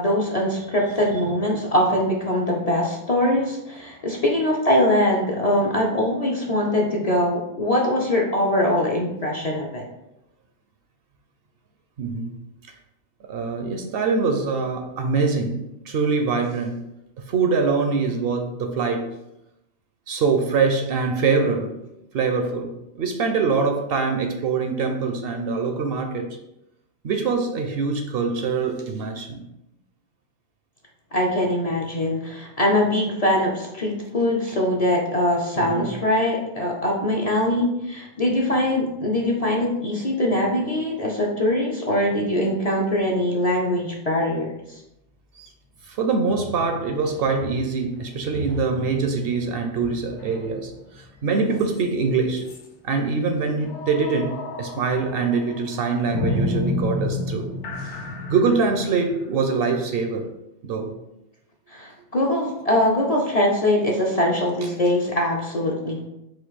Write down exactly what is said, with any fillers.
Those unscripted moments often become the best stories. Speaking of Thailand, um, I've always wanted to go. What was your overall impression of it? Uh, yes, Thailand was uh, amazing, truly vibrant. The food alone is worth the flight. So fresh and favorable, flavorful. We spent a lot of time exploring temples and uh, local markets, which was a huge cultural immersion. I can imagine. I'm a big fan of street food, so that uh, sounds right uh, up my alley. Did you find did you find it easy to navigate as a tourist, or did you encounter any language barriers? For the most part, it was quite easy, especially in the major cities and tourist areas. Many people speak English, and even when they didn't, a smile and a little sign language usually got us through. Google Translate was a lifesaver, though. Google uh, Google Translate is essential these days, absolutely.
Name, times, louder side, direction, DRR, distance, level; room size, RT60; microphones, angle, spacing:
voice 1, 0.0-9.8 31.1-44.8 61.7-66.0, left 1 dB, 45° left, -2 dB, 0.6 m, -22 dB
voice 2, 12.0-12.4 13.3-16.8 17.2-19.1 20.1-21.8 22.1-26.3 27.0-29.4 35.6-35.9 45.3-45.5 45.9-52.5 52.8-57.5 57.8-58.0 58.3-60.3 60.6-60.9 64.6-64.7, right 4 dB, 65° right, 4 dB, 0.7 m, -24 dB
sound 1, 46.3-52.1 52.4-52.7 53.6-60.3, left 2 dB, 80° left, 1.0 m, -32 dB
4.4 x 2.5 x 3.9 m, 0.87 s
omnidirectional pair, 1.2 m